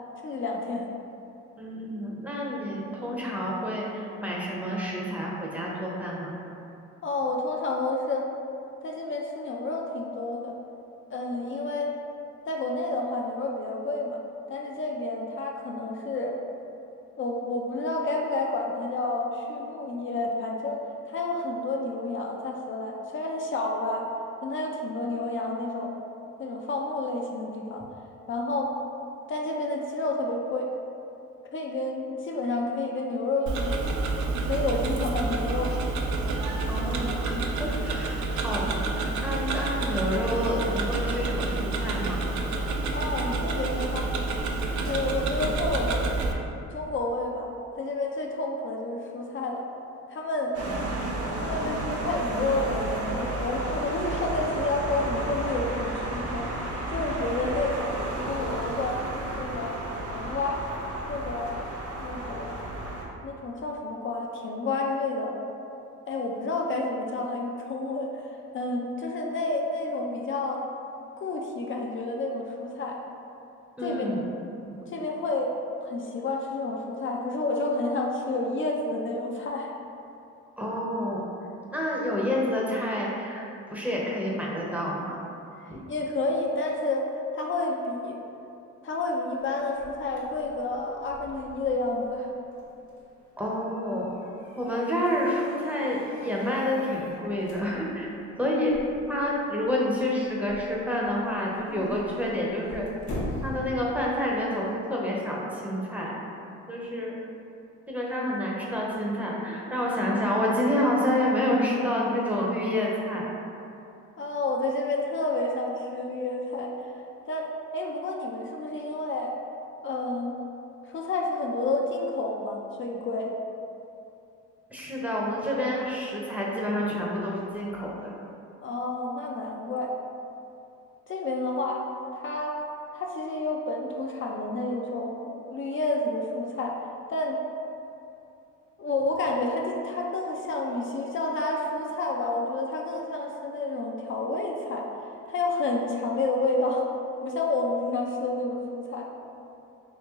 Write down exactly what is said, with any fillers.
甚至两天。嗯，那你通常会买什么食材回家做饭呢？哦，我通常都是在这边吃牛肉挺多的，嗯，因为在国内的话牛肉比较贵嘛，但是这边它可能是我我不知道该不该管它叫畜牧业，反正它有很多牛羊在荷兰，虽然小吧，但它有挺多牛羊那种那种放牧类型的地方，然后但这边的鸡肉特别贵，可以跟基本上可以跟牛肉一比，所以我经常买牛肉。哦，那那牛肉你会配什么蔬菜吗？哦，这个的话，就我觉得跟我们中国胃吧，在这边最痛苦的就是蔬菜了。他们他们的蔬菜很多，我我路上在新加坡很多没有这种蔬菜，就是觉得那种什么我们的那个黄瓜，那个那个那种叫什么瓜，甜瓜之类的，哎，我不知道该怎么叫它用中文，嗯，就是那那种比较固体感觉的那种蔬菜，这边嗯，这边会很习惯吃这种蔬菜，可是我就很想吃有叶子的那种菜。哦，那有叶子的菜不是也可以买得到吗？也可以，但是它会比它会比一般的蔬菜贵个二分之一的样子。哦，我们这儿蔬菜也卖的挺贵的，所以它如果你去食阁吃饭的话，就是有个缺点，就是它的那个饭菜里面总是特别少青菜，就是基本上很难吃到青菜。让我想想，我今天好像也没有吃到那种绿叶菜。啊，我在这边特别想吃绿叶菜，但哎，不过你们是不是因为，嗯，蔬菜是很多都进口嘛，所以贵？是的，我们这边食材基本上全部都是进口的。哦，那难怪。这边的话，它它其实也有本土产的那种绿叶子的蔬菜，但我我感觉它这它更像，与其叫它蔬菜吧，我觉得它更像是那种调味菜，它有很强烈的味道，不像我们平常吃的那种蔬菜。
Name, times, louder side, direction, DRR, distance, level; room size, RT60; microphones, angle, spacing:
voice 1, 0.2-0.9 7.0-8.3 8.8-10.5 11.1-11.9 12.5-14.2 14.5-16.4 17.2-20.8 21.1-24.1 24.4-25.9 26.4-27.8 28.3-28.7 29.3-30.7 31.5-34.0 34.5-35.8 42.9-44.1 44.9-46.0 46.7-47.5 47.8-49.6 50.1-50.6 51.4-56.5 56.9-57.9 58.3-59.0 59.4-59.8 60.1-60.6 61.1-61.6 62.0-62.5 63.2-65.4 66.1-68.2 68.5-70.7 71.2-73.0 73.8-74.1 74.4-74.5 74.9-79.7 85.9-88.2 88.8-92.3 101.7-102.0 110.1-110.3 114.2-116.7 117.3-119.3 119.8-120.3 120.9-123.3 128.6-129.9 131.1-131.9 132.1-132.6 132.9-136.7 137.1-137.4 138.8-144.9 145.3-146.8 147.2-149.1, left 2 dB, 40° left, 1 dB, 0.4 m, -30 dB
voice 2, 1.6-6.3 36.7-42.2 73.8-74.2 74.7-74.8 80.6-81.2 81.7-83.4 83.7-85.2 85.7-85.8 93.4-94.1 94.6-98.1 98.4-98.7 99.1-102.8 103.4-106.1 106.7-107.1 107.9-113.3 124.7-128.1, left 1 dB, 5° right, -4 dB, 0.6 m, -28 dB
Tick-tock, 33.5-46.3, right 3 dB, 70° right, 0.5 m, -29 dB
sound 1, 50.5-63.0, right 2 dB, 50° right, 0.8 m, -32 dB
sound 2, 89.4-104.4, left 1 dB, 75° left, 0.9 m, -43 dB
3.0 x 2.8 x 3.5 m, 2.7 s
cardioid pair, 90°, 30 cm